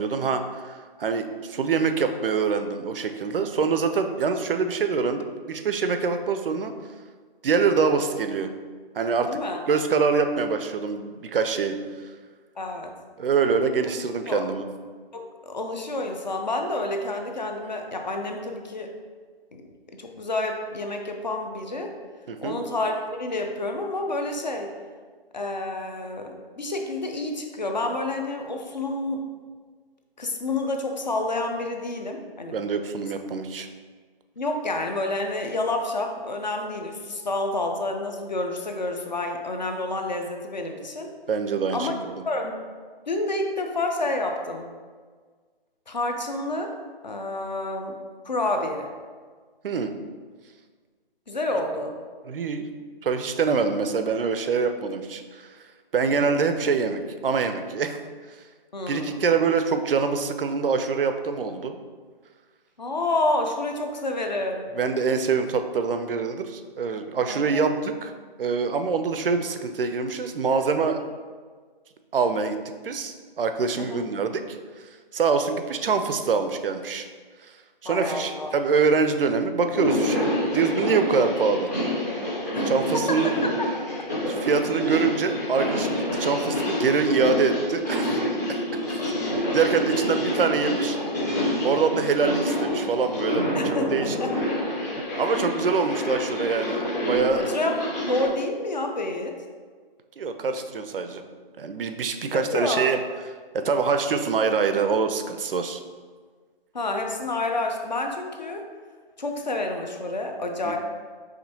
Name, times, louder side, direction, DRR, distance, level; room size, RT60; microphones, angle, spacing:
voice 1, 0.0-6.7 7.4-8.5 9.0-9.4 9.7-11.8 13.2-14.6 22.3-22.6 32.5-33.7 41.3-42.2 49.6-49.9 52.2-52.7 53.0-55.5 55.9-58.0 58.9-61.8 64.8-68.1 68.4-71.0 72.1-72.6 72.8-77.1 77.4-77.5 77.8-81.7 82.6-83.3 84.3-88.2 89.5-91.0 91.3-93.5 93.9-94.2 95.2-97.4 100.2-101.2 101.6-103.0 103.5-105.8 110.6-110.8, right 5 dB, 70° right, 8 dB, 0.5 m, -25 dB
voice 2, 9.3-9.6 12.6-12.9 14.3-14.4 15.1-18.9 19.5-19.6 20.0-21.9 22.4-24.7 25.3-29.2 30.2-32.6 34.4-41.1 41.7-41.9 42.2-42.6 43.1-44.7 45.9-46.7 47.0-47.9 48.2-48.9 51.3-51.9 58.7-59.3 62.8-64.7 67.3-67.8 73.8-74.0 77.8-78.5 82.5-83.2 83.6-83.7 93.5-94.5 97.4-99.3 102.3-102.9 106.7-108.6 109.2-110.8, left 2 dB, 50° left, 3 dB, 0.5 m, -29 dB
sound 1, 79.6-98.3, left 1 dB, 15° left, 0.8 m, -27 dB
5.0 x 3.0 x 2.7 m, 1.5 s
hypercardioid pair, 180°, 30 cm